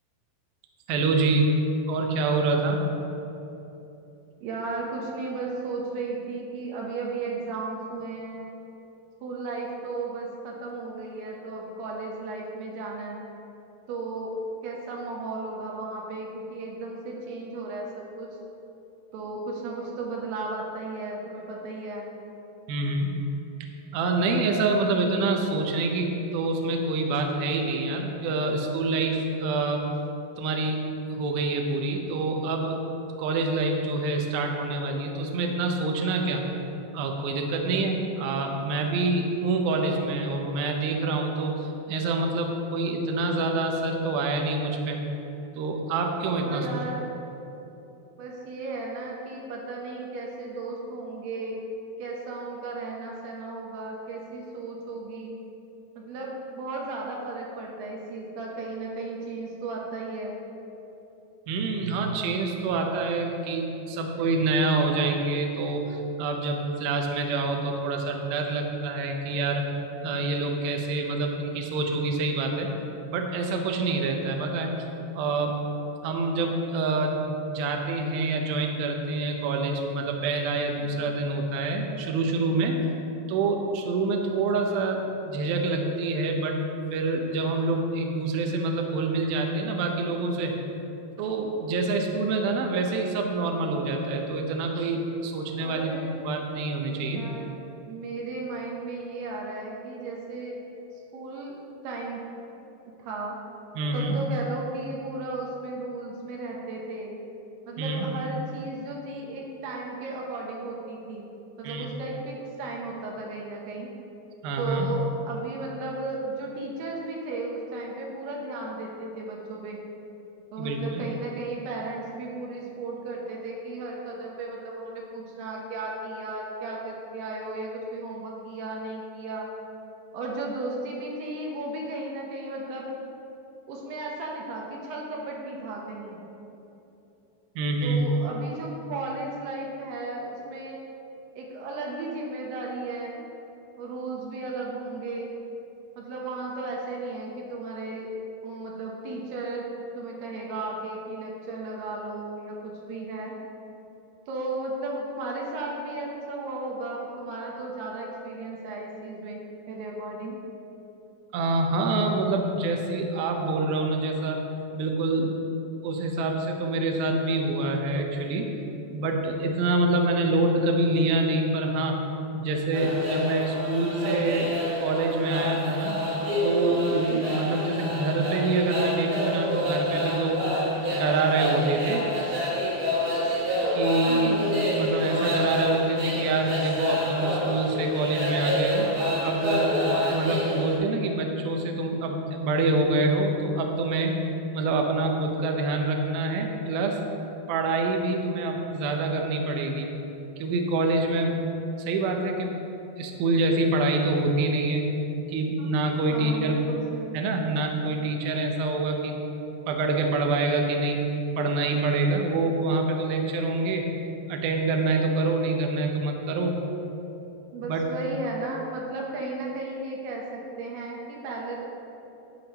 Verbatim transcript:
Hello जी। और क्या हो रहा था? यार कुछ नहीं, बस सोच रही थी कि अभी अभी एग्जाम्स हुए हैं। स्कूल लाइफ तो बस खत्म हो गई है, तो अब कॉलेज लाइफ में जाना है। तो कैसा माहौल होगा वहां पे, क्योंकि एकदम से चेंज हो रहा है सब कुछ। तो कुछ ना कुछ तो बदलाव आता ही है, तुम्हें पता ही है। हम्म। आ, नहीं, ऐसा मतलब इतना सोचने की तो उसमें कोई बात है ही नहीं यार। आ, स्कूल लाइफ आ, तुम्हारी हो गई है पूरी, तो अब कॉलेज लाइफ जो है स्टार्ट होने वाली है, तो उसमें इतना सोचना क्या। आ, कोई दिक्कत नहीं है। आ, मैं भी हूँ कॉलेज में और मैं देख रहा हूँ, तो ऐसा मतलब कोई इतना ज़्यादा असर तो आया नहीं मुझ पे। तो आप क्यों इतना हाँ सोच। यार, बस ये है ना कि पता नहीं कैसे दोस्त होंगे, कैसा उनका रहना सहना होगा, कैसी सोच होगी। मतलब बहुत ज्यादा फर्क पड़ता है इस चीज का, कहीं ना कहीं चेंज तो आता ही है। हम्म, हाँ, चेंज तो आता है कि सब कोई नया हो जाएंगे, तो आप जब क्लास में जाओ तो थोड़ा सा डर लगता है कि यार अ, ये लोग कैसे, मतलब इनकी सोच होगी, सही बात है। बट ऐसा कुछ नहीं रहता है, पता है। अ, हम जब अ, जाते हैं या ज्वाइन करते हैं कॉलेज, मतलब पहला या दूसरा दिन होता है शुरू शुरू में, तो शुरू में थोड़ा सा झिझक लगती है, बट फिर जब हम लोग एक दूसरे से मतलब घुल मिल जाते हैं ना बाकी लोगों से, तो जैसा स्कूल में था ना वैसे ही सब नॉर्मल हो जाता है, तो इतना कोई सोचने वाली पता है बात नहीं होनी चाहिए। यार, मेरे माइंड में ये आ रहा है कि जैसे स्कूल टाइम था, हम्म। तब हम्म। तो कह लो कि पूरा उसमें रूल्स में रहते थे। मतलब हम्म। हर चीज जो थी एक टाइम के अकॉर्डिंग होती थी। मतलब हम्म। उसका एक फिक्स टाइम होता था कहीं ना कहीं। हाँ, तो हाँ। अभी मतलब जो टीचर्स भी थे उस टाइम पे पूरा ध्यान देते थे बच्चों पे। तो मतलब बिल्कुल। कहीं ना कहीं पेरेंट्स भी पूरी सपोर्ट करते थे कि हर कदम पे मतलब उन्होंने पूछना क्या किया, क्या करके आए हो, या कुछ भी होमवर्क किया नहीं किया। और जो दोस्ती भी थी वो भी कहीं ना कहीं मतलब उसमें ऐसा नहीं था कि छल कपट नहीं था कहीं। हम्म। तो हम्म। अभी जो कॉलेज लाइफ है उसमें एक अलग ही जिम्मेदारी है, रूल्स भी अलग होंगे। मतलब वहां तो ऐसे नहीं है कि तुम्हारे वो मतलब टीचर तुम्हें कहेगा आके कि लेक्चर लगा लो या कुछ भी है। तो मतलब तुम्हारे साथ भी ऐसा हुआ होगा, तुम्हारा तो ज्यादा एक्सपीरियंस है इस चीज में मेरे अकॉर्डिंग। आ, हाँ, मतलब जैसे आप बोल रहे हो ना, जैसा बिल्कुल उस हिसाब से तो मेरे साथ भी हुआ है एक्चुअली। बट इतना मतलब मैंने लोड कभी लिया नहीं, पर हाँ, जैसे जब मैं स्कूल से कॉलेज में आया था ना, तो मतलब जैसे घर पे भी अगर मैं देखूँ ना, तो घर पे भी लोग डरा रहे होते थे कि मतलब ऐसा डरा रहे होते थे कि यार देखो, अब तुम स्कूल से कॉलेज में आ गए हो, अब मतलब बोलते ना कि बच्चों से तुम अब बड़े हो गए हो, तो अब तुम्हें मतलब अपना खुद का ध्यान रखना है, प्लस पढ़ाई भी तुम्हें अब ज़्यादा करनी पड़ेगी, क्योंकि कॉलेज में सही बात है कि स्कूल जैसी पढ़ाई तो होती नहीं है, कि ना कोई हाँ टीचर, बिल्कुल सही। है ना, ना कोई टीचर ऐसा होगा कि पकड़ के पढ़वाएगा कि नहीं पढ़ना ही पड़ेगा। वो वहाँ पे तो लेक्चर होंगे, अटेंड करना है तो करो, नहीं करना है तो मत करो। बस बट वही है ना, मतलब कहीं ना कहीं ये कह सकते हैं कि पहले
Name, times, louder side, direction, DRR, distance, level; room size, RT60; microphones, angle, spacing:
voice 1, 0.9-1.5 1.9-2.8 22.7-23.1 23.9-29.8 30.4-30.8 31.1-32.8 33.2-36.4 36.9-45.0 45.6-46.8 61.5-69.6 70.0-72.7 73.1-74.8 75.2-75.6 76.0-77.3 77.5-82.8 83.3-86.6 86.9-90.5 91.2-97.2 103.8-104.2 107.8-108.1 111.6-111.9 114.4-114.9 120.6-121.0 137.6-138.0 161.3-164.4 164.7-165.3 165.8-168.5 168.9-172.0 172.3-174.6 174.8-176.0 176.4-180.5 180.9-182.0 183.7-184.3 184.8-188.9 189.2-194.2 194.5-197.0 197.5-199.9 200.4-201.4 201.8-202.5 203.0-204.9 205.3-206.6 207.1-209.2 209.7-211.0 211.4-213.9 214.3-216.6 217.6-217.8, right 2 dB, 90° right, 2 dB, 2.1 m, -26 dB
voice 2, 4.4-8.5 9.2-13.2 13.9-17.9 18.2-18.3 19.1-22.1 24.8-25.0 46.4-47.0 48.2-51.6 52.0-55.4 56.0-60.4 80.8-81.1 95.6-96.3 96.9-97.5 97.8-100.6 101.1-102.2 103.0-103.4 103.9-107.1 107.7-111.3 111.6-113.9 114.6-119.8 120.5-129.5 130.1-132.9 133.7-136.2 137.8-140.8 141.4-143.1 143.8-145.3 146.0-148.1 148.4-149.7 150.0-153.3 154.3-160.4 184.1-184.4 205.6-205.7 206.1-207.2 217.5-221.6, right 3 dB, 75° right, -1 dB, 2.6 m, -35 dB
sound 1, 172.7-190.8, equal, 60° right, 1.4 m, -28 dB
11.5 x 8.6 x 2.9 m, 3.0 s
omnidirectional pair, 5.5 m